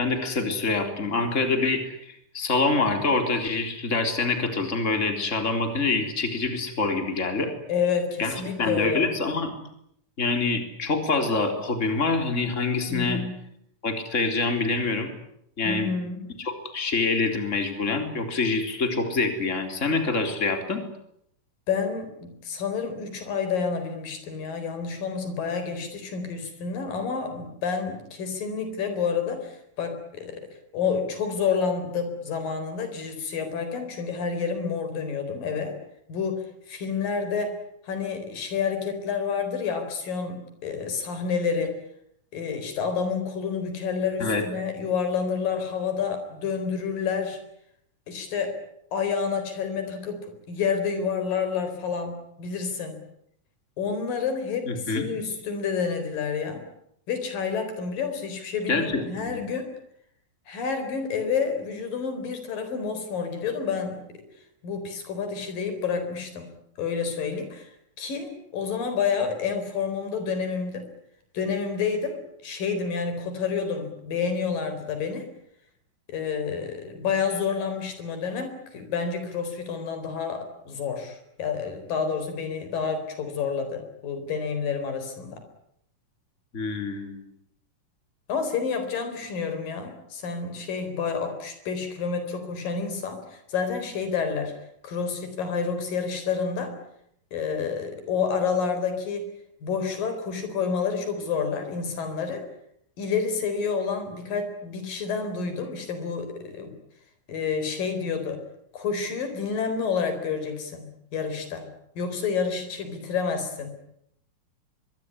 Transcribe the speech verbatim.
Ben de kısa bir süre yaptım. Ankara'da bir salon vardı. Orada jiu-jitsu derslerine katıldım. Böyle dışarıdan bakınca ilgi çekici bir spor gibi geldi. Evet, kesinlikle Gerçekten de öyle. öyle ama yani çok fazla hobim var. Hani Hı hı. hangisine vakit ayıracağımı bilemiyorum. Hı Yani hı. birçok şeyi eledim mecburen. Yoksa jiu-jitsu da çok zevkli yani. Sen ne kadar süre yaptın? Ben sanırım üç ay dayanabilmiştim ya. Yanlış olmasın, bayağı geçti çünkü üstünden, ama ben kesinlikle bu arada bak, e, o çok zorlandım zamanında jiu-jitsu yaparken, çünkü her yerim mor dönüyordum eve. Bu filmlerde hani şey hareketler vardır ya, aksiyon e, sahneleri, e, işte adamın kolunu bükerler, Evet. üstüne yuvarlanırlar, havada döndürürler, işte ayağına çelme takıp yerde yuvarlarlar falan, bilirsin. Onların Hı hepsini hı. üstümde denediler ya. Ve çaylaktım, biliyor musun? Hiçbir şey bilmiyordum. Gerçekten. Her gün her gün eve vücudumun bir tarafı mosmor gidiyordum. Ben bu psikopat işi deyip bırakmıştım. Öyle söyleyeyim. Ki o zaman bayağı en formumda dönemimdi. Dönemimdeydim. Şeydim yani, kotarıyordum. Beğeniyorlardı da beni. Ee, bayağı zorlanmıştım o dönem. Bence CrossFit ondan daha zor. Yani daha doğrusu beni daha çok zorladı bu deneyimlerim arasında. Hmm. Ama seni yapacağını düşünüyorum ya. Sen şey, bayağı altmış beş kilometre koşan insan. Zaten şey derler. CrossFit ve Hyrox yarışlarında e, o aralardaki boşluğa koşu koymaları çok zorlar insanları. İleri seviye olan birkaç bir kişiden duydum. İşte bu e, e, şey diyordu. Koşuyu dinlenme olarak göreceksin yarışta. Yoksa yarışı bitiremezsin.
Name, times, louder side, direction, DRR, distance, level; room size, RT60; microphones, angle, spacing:
voice 1, 0.0-7.5 8.2-9.5 10.2-13.2 13.8-15.1 15.6-15.9 16.4-20.8 44.2-44.4 54.7-55.1 58.7-59.4 86.5-87.2, left 3 dB, 20° left, 6 dB, 3.8 m, -26 dB
voice 2, 7.7-9.1 12.9-13.4 15.6-16.3 21.7-30.5 30.7-35.8 36.1-37.6 37.8-41.8 42.3-47.4 48.1-48.6 48.9-53.0 53.8-56.7 57.1-59.7 60.5-64.0 64.6-66.5 66.8-67.7 68.0-70.9 71.3-75.3 76.1-85.4 88.3-94.5 94.8-96.7 97.3-99.3 99.6-102.5 103.0-106.8 107.3-108.4 108.7-111.7 112.0-113.7, left 6 dB, 85° left, 8 dB, 5.8 m, -29 dB
24.0 x 23.0 x 9.8 m, 0.75 s
omnidirectional pair, 3.8 m